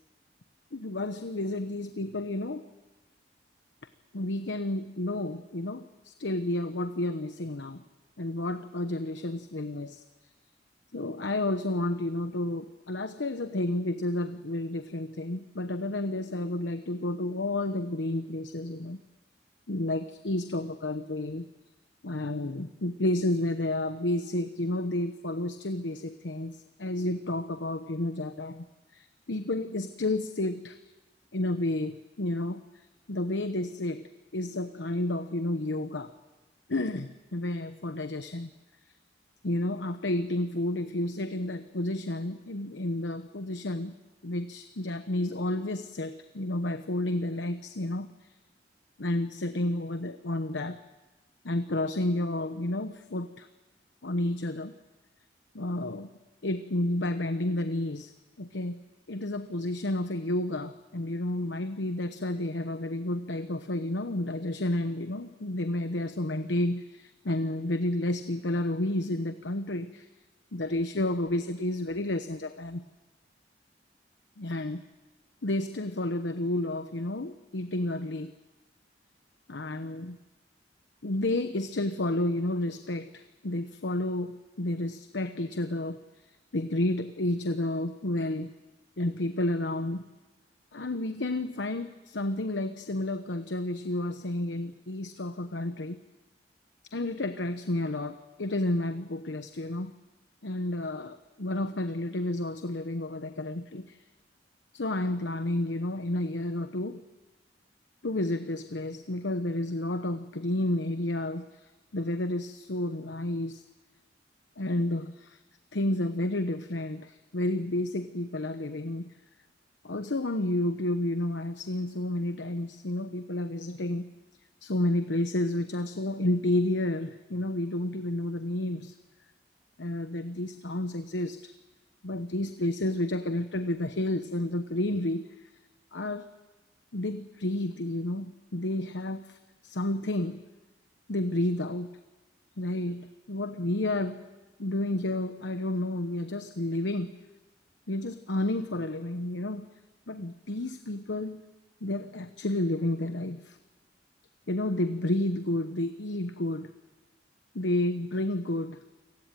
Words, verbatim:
Once we visit these people, you know, we can know, you know, still we are what we are missing now and what our generations will miss. So I also want, you know, to Alaska is a thing which is a very different thing. But other than this, I would like to go to all the green places, you know, like east of the country and places where they are basic, you know, they follow still basic things. As you talk about, you know, Japan, people still sit in a way, you know, the way they sit is a kind of, you know, yoga where for digestion. You know, after eating food, if you sit in that position, in, in the position which Japanese always sit, you know, by folding the legs, you know, and sitting over the, on that and crossing your, you know, foot on each other, uh, it by bending the knees, okay. It is a position of a yoga, and you know, might be that's why they have a very good type of a, you know, digestion, and you know, they may they are so maintained, and very less people are obese in that country. The ratio of obesity is very less in Japan, and they still follow the rule of, you know, eating early, and they still follow, you know, respect. They follow, they respect each other, they greet each other well, and people around. And we can find something like similar culture which you are saying in east of a country, and it attracts me a lot. It is in my book list, you know, and uh, one of my relatives is also living over there currently. So I am planning, you know, in a year or two to visit this place because there is a lot of green areas, the weather is so nice, and things are very different, very basic people are living. Also on YouTube, you know, I have seen so many times, you know, people are visiting so many places which are so interior, you know, we don't even know the names uh, that these towns exist. But these places which are connected with the hills and the greenery are, they breathe, you know, they have something, they breathe out, right? What we are doing here, I don't know, we are just living, we are just earning for a living, you know, but these people, they're actually living their life. You know, they breathe good, they eat good, they drink good,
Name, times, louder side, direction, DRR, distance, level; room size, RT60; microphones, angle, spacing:
voice 1, 0.7-2.6 4.1-7.8 8.2-10.0 10.9-19.0 19.7-21.5 22.0-28.7 28.9-30.8 31.3-36.1 36.7-38.5 39.4-43.9 44.2-48.3 49.0-50.8 51.4-53.5 54.0-54.7 55.5-56.1 56.4-58.1 58.4-58.8 59.1-70.1 70.5-72.8 74.4-74.8 75.4-78.3 79.5-80.2 81.0-86.0 86.5-88.5 89.0-90.0 90.7-96.0 96.9-99.9 100.4-104.0 104.7-107.0 108.0-113.6 114.6-115.4 115.7-119.1 119.8-124.1 124.6-128.9 129.8-131.5 132.0-135.2 135.9-136.3 136.9-140.4 141.1-141.9 142.6-144.2 144.6-147.2 147.9-149.7 150.1-151.4 151.8-153.6 154.5-156.7 157.5-158.8, left 1 dB, 80° left, 9 dB, 1.0 m, -31 dB
28.5 x 18.5 x 9.1 m, 1.2 s
head